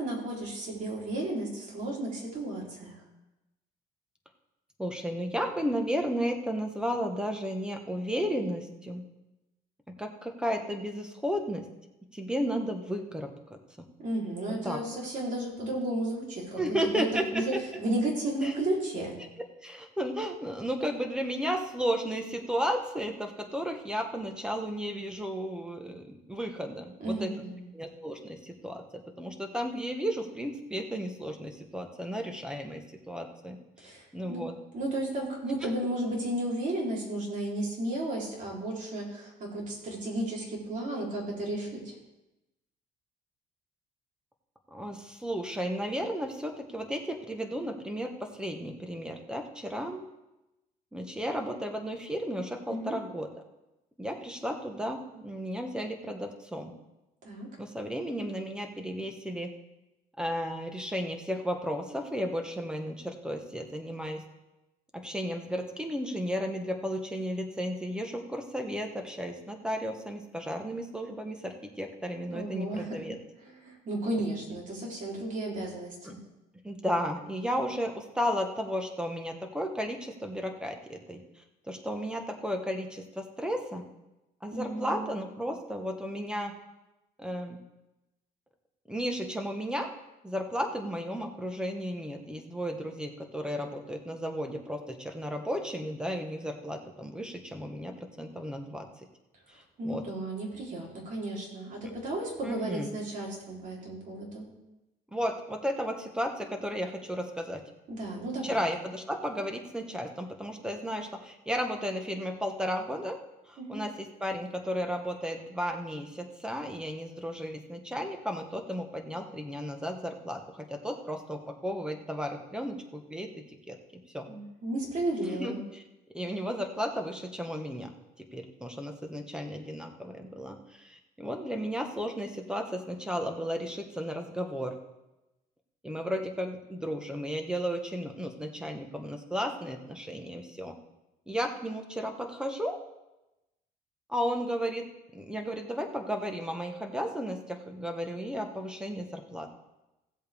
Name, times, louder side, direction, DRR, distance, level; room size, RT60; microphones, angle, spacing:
voice 1, 0.0-2.9 14.0-17.1 17.3-17.4 17.8-19.1 27.0-27.7 33.8-34.4 34.7-41.9 52.7-53.0 57.2-57.5 72.3-73.0 73.4-76.2 84.5-85.1 99.8-104.5 107.9-108.6 113.6-113.8 124.3-125.6, right 1 dB, 50° right, -3 dB, 3.8 m, -33 dB
voice 2, 4.8-9.0 10.0-11.6 12.1-13.6 14.5-14.8 16.6-17.6 18.4-18.5 19.2-19.3 19.6-27.3 27.7-34.5 35.6-35.7 44.7-50.0 50.9-53.3 54.0-56.7 57.6-59.5 60.2-64.2 64.9-73.2 76.6-83.8 84.4-86.5 87.2-87.6 88.9-89.9 90.2-98.9 99.8-100.0 102.4-102.9 105.1-107.6 108.4-113.2 113.5-123.8 124.1-124.3 125.3-125.8 126.1-127.9 128.3-134.7 135.8-140.8 141.3-142.8 144.1-144.9 145.1-149.5, equal, 5° right, 4 dB, 1.4 m, -34 dB
16.0 x 7.7 x 3.6 m, 0.97 s
cardioid pair, 110°, 17 cm